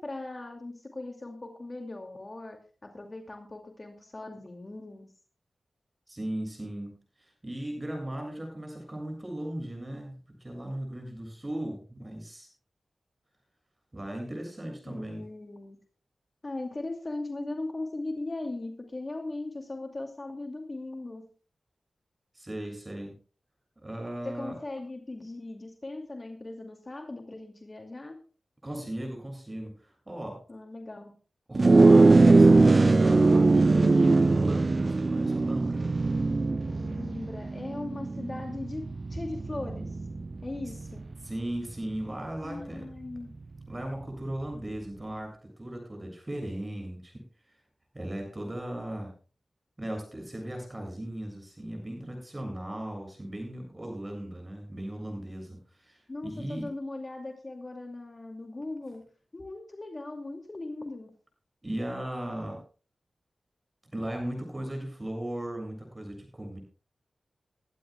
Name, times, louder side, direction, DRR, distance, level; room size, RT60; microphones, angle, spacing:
voice 1, 0.0-5.1 14.8-15.8 16.4-21.3 24.2-28.2 30.5-31.1 36.7-40.0 40.4-41.1 42.4-43.3 56.1-59.1 59.3-61.1, left 2 dB, 40° left, 3 dB, 2.5 m, -39 dB
voice 2, 6.1-12.5 13.9-15.3 22.3-23.2 23.8-24.6 28.6-30.4 31.5-35.8 41.2-42.9 43.7-47.5 47.9-49.1 49.8-56.7 61.6-62.6 63.9-66.6, right 1 dB, 25° right, 2 dB, 7.5 m, -37 dB
sound 1, 31.5-41.1, right 3 dB, 45° right, 0.5 m, -21 dB
22.0 x 12.0 x 2.3 m, 0.38 s
cardioid pair, 50°, 0 cm